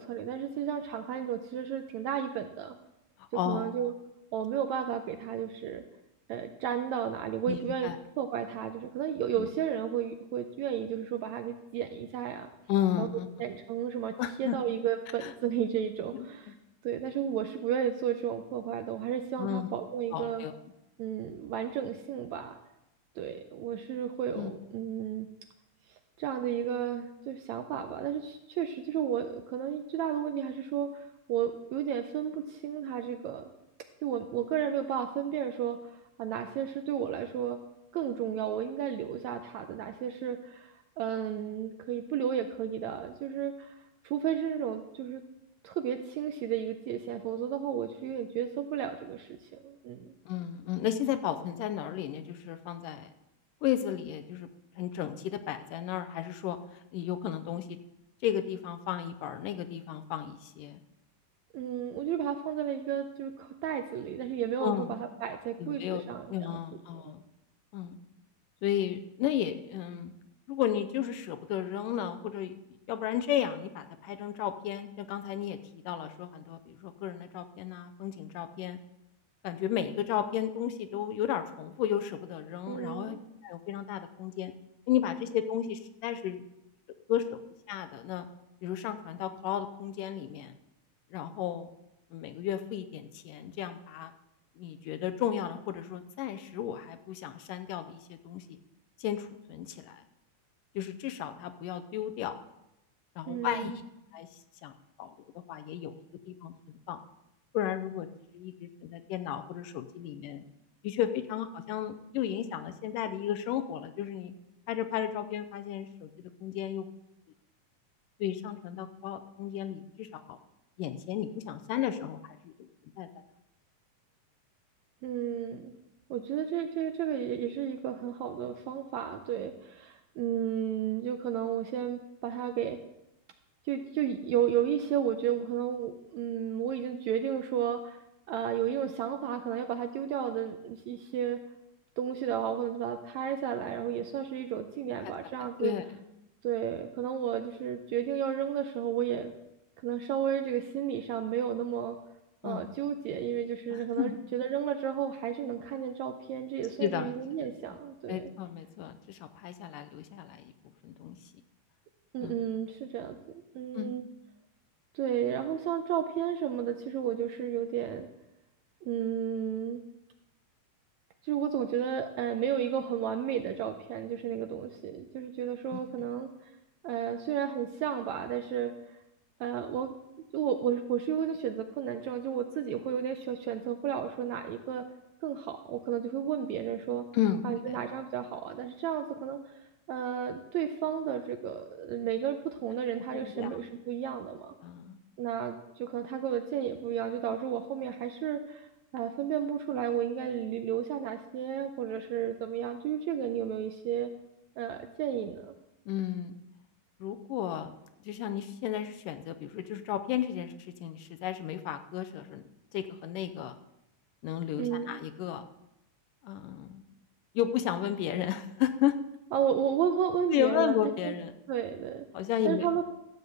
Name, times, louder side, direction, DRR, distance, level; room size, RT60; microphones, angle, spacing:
voice 1, 0.0-2.7 3.5-3.9 4.3-5.8 6.3-7.9 8.2-12.5 13.0-13.1 13.4-14.1 14.4-16.5 16.8-20.5 21.0-22.6 23.2-25.3 26.2-33.5 34.0-37.6 37.9-43.7 44.0-45.2 45.6-50.1 61.5-66.6 66.9-67.1 82.7-83.2 103.3-103.8 125.0-125.7 126.1-132.8 133.6-138.0 138.3-141.4 142.0-145.7 146.4-149.3 149.8-152.0 152.4-158.3 162.1-163.2 163.5-164.0 164.9-168.1 168.8-169.8 171.2-176.3 176.8-178.7 179.4-179.9 180.3-184.8 185.2-187.0 187.4-189.6 189.9-194.5 195.2-198.7 198.9-204.1 204.6-205.5 214.6-215.0 219.3-220.8 221.0-221.1 221.5-222.0 222.4-222.9, right 9 dB, 80° right, 7 dB, 1.7 m, -33 dB
voice 2, 3.3-3.9 7.5-8.0 9.4-9.5 12.7-13.3 14.2-14.6 15.2-15.3 16.1-16.3 19.4-19.7 20.1-20.5 24.4-24.5 50.3-53.1 53.6-54.5 54.8-56.6 56.9-57.8 58.2-60.8 64.6-64.9 65.6-66.0 66.3-67.2 67.7-68.0 68.6-70.1 70.5-72.5 72.9-75.6 75.9-78.8 79.4-83.2 83.4-84.5 84.9-86.4 87.1-87.4 87.7-88.3 88.6-90.5 91.1-91.7 92.1-94.1 94.6-98.6 99.0-100.0 100.8-102.3 103.2-103.7 104.1-104.3 104.6-104.7 105.0-105.2 105.5-106.0 106.3-106.5 106.9-107.0 107.5-108.1 108.3-110.4 110.8-114.3 114.7-116.9 118.2-120.4 120.8-122.2 122.4-122.7 123.0-123.1 145.0-145.1 145.6-145.8 152.4-152.6 153.7-154.1 156.8-157.1 157.4-157.5 158.1-160.5 160.8-161.2 162.2-162.3 163.7-163.9 175.7-175.8 187.1-187.8 193.1-193.5 194.6-195.0 205.9-206.4 207.0-207.7 208.0-210.5 210.8-212.5 212.7-213.6 214.2-215.5 216.2-216.8 217.4-218.9 220.3-221.3 222.1-222.7, left 11 dB, 85° left, 9 dB, 2.3 m, -33 dB
14.0 x 5.4 x 7.9 m, 0.88 s
omnidirectional pair, 3.8 m